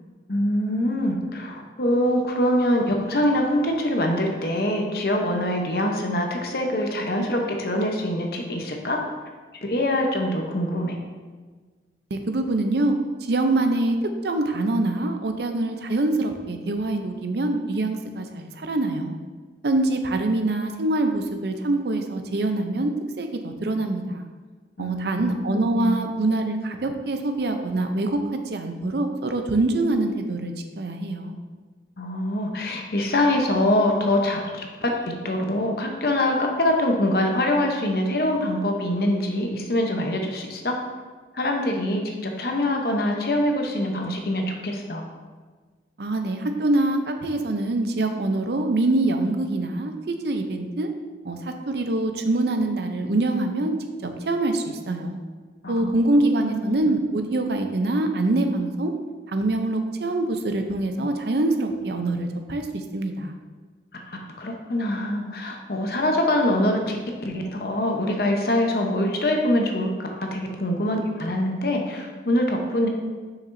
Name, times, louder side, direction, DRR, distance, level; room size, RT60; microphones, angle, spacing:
voice 1, 0.3-9.0 9.6-11.0 24.8-25.2 25.5-26.0 32.0-34.9 35.2-40.8 41.3-45.0 55.6-55.9 56.4-56.8 63.9-67.0 67.2-72.9, left 1 dB, 55° left, 2 dB, 0.8 m, -24 dB
voice 2, 12.1-12.9 13.2-14.0 14.2-19.2 19.6-24.3 24.8-28.2 28.5-31.3 46.0-50.9 51.2-53.8 54.0-55.2 55.7-58.9 59.3-63.4, right 2 dB, 65° right, 6 dB, 0.6 m, -24 dB
6.9 x 5.9 x 2.6 m, 1.4 s
head